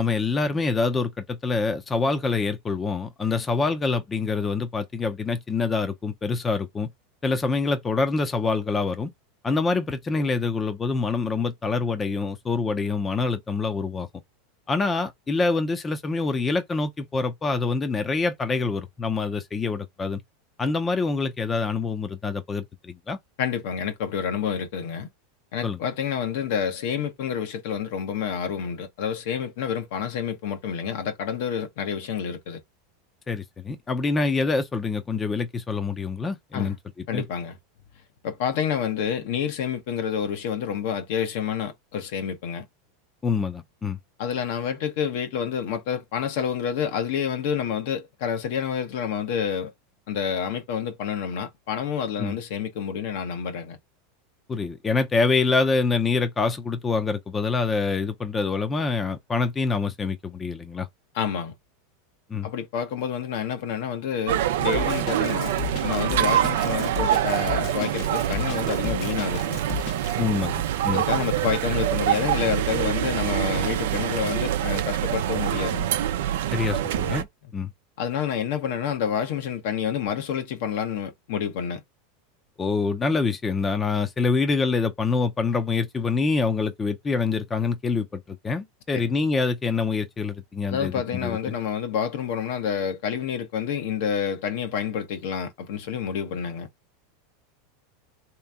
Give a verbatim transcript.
நம்ம எல்லாருமே ஏதாவது ஒரு கட்டத்துல சவால்கள எதிர்கொள்வோம். அந்த சவால்கள் அப்படிங்கிறது வந்து பார்த்தீங்க அப்படின்னா, சின்னதா இருக்கும், பெருசா இருக்கும். சில சமயங்கள்ல தொடர்ந்த சவால்களா வரும். அந்த மாரி பிரச்சனைகள எதிர்கொள்ளும்போது மனம் ரொம்ப தளர்வடையும், சோர்வடையும், மன அழுத்தம்லாம் உருவாகும். ஆனா, இல்ல வந்து சில சமயம் ஒரு இலக்க நோக்கி போறப்ப அது வந்து நெறைய தடைகள் வரும். நம்ம அத செய்ய விடக்கூடாதுன்னு. அந்த மாரி உங்களுக்கு ஏதாவது அனுபவம் இருந்தா அத பகிர்ந்துக்கிறீங்களா? கண்டிப்பாங்க. எனக்கு அப்படி ஒரு அனுபவம் இருக்குதுங்க. எனக்கு சொல்லுங்க. பார்த்தீங்கன்னா வந்து, இந்த சேமிப்புங்கிற விஷயத்தில வந்து ரொம்பவுமே ஆர்வம் உண்டு. அதாவது சேமிப்புன்னா வெறும் பண சேமிப்பு மட்டும் இல்லைங்க. அத கடந்து நெறைய விஷயங்கள் இருக்குது. சரி, சரி. அப்படின்னா எத சொல்றீங்க? கொஞ்சம் விளக்கி சொல்ல முடியுங்களா? ஆ என்னன்னு சொல்லிட்டு? கண்டிப்பாங்க. இப்ப பார்த்தீங்கன்னா வந்து, நீர் சேமிப்புங்கிறது ஒரு விஷயம் வந்து ரொம்ப அத்தியாவசியமான ஒரு சேமிப்புங்க. உண்மதான். ம். அதில நான் பாட்டுக்கு வீட்ல வந்து மொத்த பண செலவுங்கிறது அதிலேயே வந்து நம்ம வந்து க சரியான விதத்தில நம்ம வந்து அந்த அமைப்ப வந்து பண்ணுனோம்னா, பணமும் அதில ம். வந்து சேமிக்க முடியும்னு நான் நம்புறேங்க. புரியுது. ஏன்னா தேவையில்லாத இந்த நீர காசு குடுத்து வாங்குறதுக்கு பதிலா, அத இது பண்றது மூலமா பணத்தையும் நாம சேமிக்க முடியும் இல்லைங்களா? ஆமாங்க. ம். அப்படி பார்க்கும்போது வந்து நான் என்ன பண்ணேன்னா வந்து, டெய்லியும் பார்த்தீங்கன்னா, நம்ம வந்து வாஷிங் மிஷின்ல கொஞ்சம் த துவைக்கிறதுக்கு தண்ணி வந்து அதிகமா வீணாகுது. உண்மதான். ம். அதுக்காக நம்ம துவைக்காம இருக்க முடியாது. இல்ல அதுக்காக வந்து நம்ம வீட்டு பெண்கள வந்து அ கஷ்டப்படுத்தவும் முடியாது. சரியா சொன்னீங்க. ம். அதனால நான் என்ன பண்ணேன்னா, அந்த வாஷிங் மிஷின் தண்ணிய வந்து மறுசுழற்சி பண்ணலான்னு முடிவு பண்ணேன். ஓ! நல்ல விஷயம் தான். நான் சில வீடுகள்ல இத பண்ணுவோம் பண்ற முயற்சி பண்ணி அவங்களுக்கு வெற்றி அடைஞ்சிருக்காங்கன்னு கேள்விப்பட்டுருக்கேன். சரி, சரி. நீங்க அதுக்கு என்ன முயற்சிகள் எடுத்தீங்க அந்த அதாவது இது பார்த்தீங்கன்னா வந்து, பண்றதுக்கு? நம்ம வந்து பாத்ரூம் போனோம்னா, அந்த கழிவுநீருக்கு வந்து இந்த தண்ணிய பயன்படுத்திக்கலாம் அப்படின்னு சொல்லி முடிவு பண்ணேங்க.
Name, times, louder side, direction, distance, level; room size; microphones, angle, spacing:
voice 1, 0.0-6.9 7.2-9.1 9.4-14.1 14.7-20.2 20.6-23.2 25.6-25.8 33.3-37.2 43.2-44.0 52.2-52.3 54.5-60.9 62.3-62.5 70.2-71.0 76.5-77.3 77.5-77.7 82.6-91.5, left 4 dB, 20° left, 0.6 m, -26 dB
voice 2, 23.4-25.1 25.5-32.6 36.5-36.8 37.1-37.6 38.2-42.7 44.2-49.7 50.1-53.8 61.1-61.5 62.4-65.5 65.8-69.6 70.9-75.9 78.0-81.8 88.9-89.1 90.7-96.7, left 7 dB, 70° left, 0.9 m, -28 dB
sound 1, 64.3-77.2, right 11 dB, 75° right, 0.5 m, -25 dB
Drum kit, 64.7-70.1, left 12 dB, 50° left, 0.3 m, -34 dB
3.3 x 2.9 x 3.6 m
supercardioid pair, 120°, 0 cm